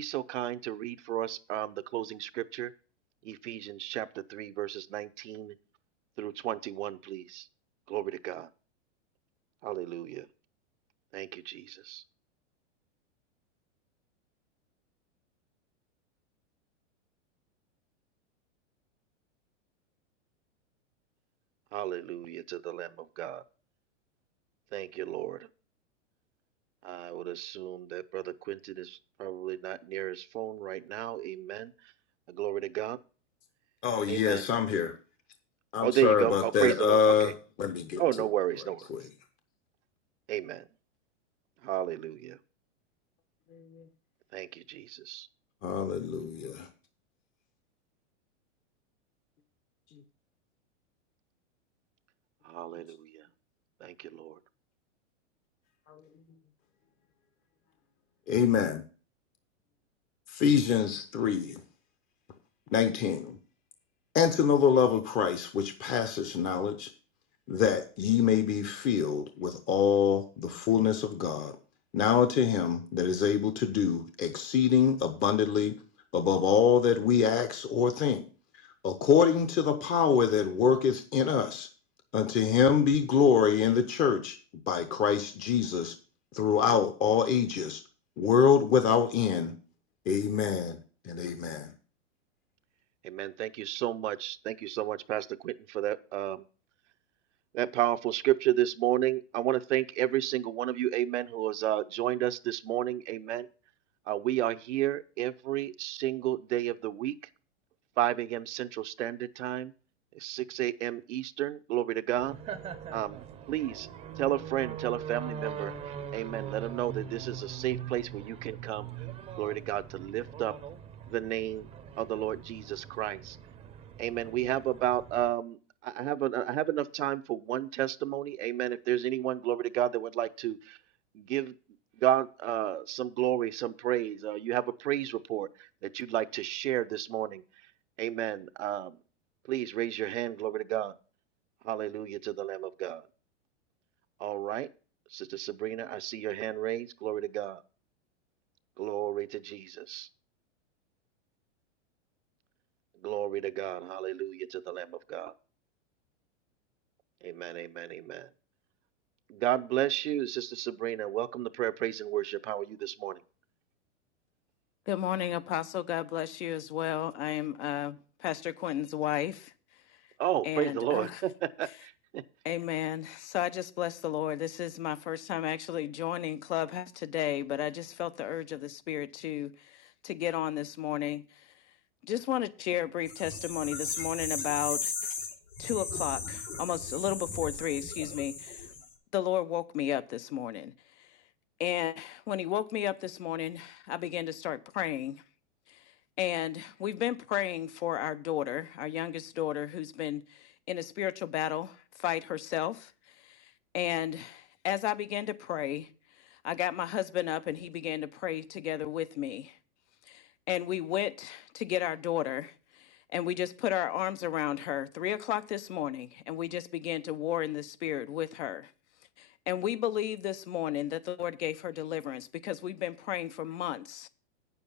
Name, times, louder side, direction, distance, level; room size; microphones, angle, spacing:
voice 1, 0.0-2.7 3.3-5.5 6.2-7.4 7.9-8.5 9.6-10.2 11.1-12.0 21.7-22.9 23.2-23.4 24.7-25.4 26.8-31.7 32.4-33.0 34.1-34.4 35.8-37.1 38.0-38.8 40.3-40.6 41.6-42.4 44.3-45.3 52.5-53.0 53.8-54.3 93.0-96.4 97.5-103.5 104.1-107.1 108.0-109.7 110.2-112.3 112.9-113.2 113.5-113.9 114.2-115.7 116.1-118.9 119.4-120.5 121.1-121.7 122.0-123.4 124.0-125.6 125.8-130.6 131.2-131.5 132.0-135.5 135.8-137.4 138.0-139.0 139.5-140.9 141.7-143.0 144.2-144.7 145.1-147.6 148.8-150.1 153.0-155.3 157.2-158.3 159.3-163.2 170.2-171.3 171.6-171.7 172.1-172.2, right 13 dB, 70° right, 0.7 m, -32 dB
voice 2, 33.8-34.9 35.7-38.3 38.6-39.1 43.5-43.9 45.6-46.7 55.9-56.0 58.3-58.8 60.3-61.6 62.7-63.4 64.1-66.9 67.5-71.6 71.9-75.8 76.1-78.2 78.6-81.7 82.1-84.4 84.7-85.9 86.3-87.8 88.2-89.5 90.1-90.8 91.0-91.7, left 7 dB, 25° left, 0.7 m, -26 dB
sound 1, 112.1-125.3, right 8 dB, 15° right, 0.6 m, -42 dB
voice 3, 164.9-169.5 170.4-171.2 171.6-171.8 172.4-181.2 182.0-185.1 185.6-188.7 189.1-190.7 191.6-195.2 195.7-195.8 196.2-202.9 203.3-203.4 203.7-205.9 206.4-209.6 210.1-218.7 219.2-224.1, left 12 dB, 70° left, 0.9 m, -33 dB
sound 2, 183.1-188.9, left 5 dB, 85° left, 3.4 m, -36 dB
8.7 x 7.0 x 5.4 m
hypercardioid pair, 145°, 36 cm